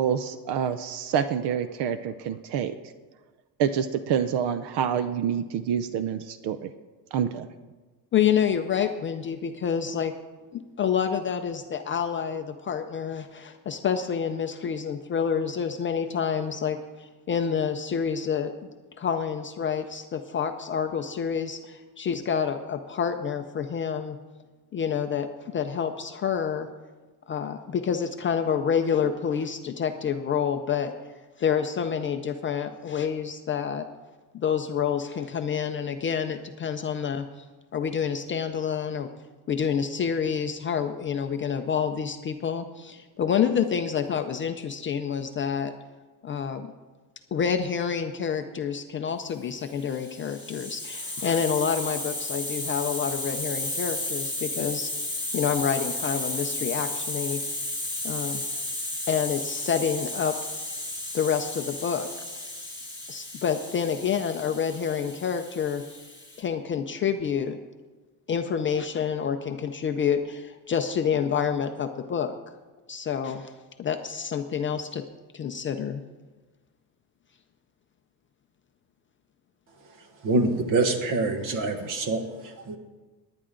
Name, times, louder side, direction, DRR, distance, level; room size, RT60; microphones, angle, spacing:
voice 1, 0.0-2.7 3.6-6.7 7.1-7.4, right 8 dB, 60° right, 11 dB, 0.7 m, -27 dB
voice 2, 8.1-10.1 10.5-18.5 19.0-24.2 24.7-26.7 27.3-30.9 31.4-33.9 34.3-37.4 37.7-39.1 39.5-45.7 46.2-46.7 47.3-57.4 58.0-58.4 59.1-60.4 61.1-62.1 63.1-65.8 66.4-67.6 68.3-72.3 72.9-73.5 73.8-75.0 75.3-76.0, left 7 dB, 30° left, 6 dB, 0.4 m, -28 dB
Hiss, 49.8-66.4, left 1 dB, 10° right, 1.8 m, -33 dB
voice 3, 80.2-82.8, right 3 dB, 45° right, 7 dB, 1.4 m, -25 dB
18.5 x 10.5 x 3.8 m, 1.3 s
cardioid pair, 175°, 45 cm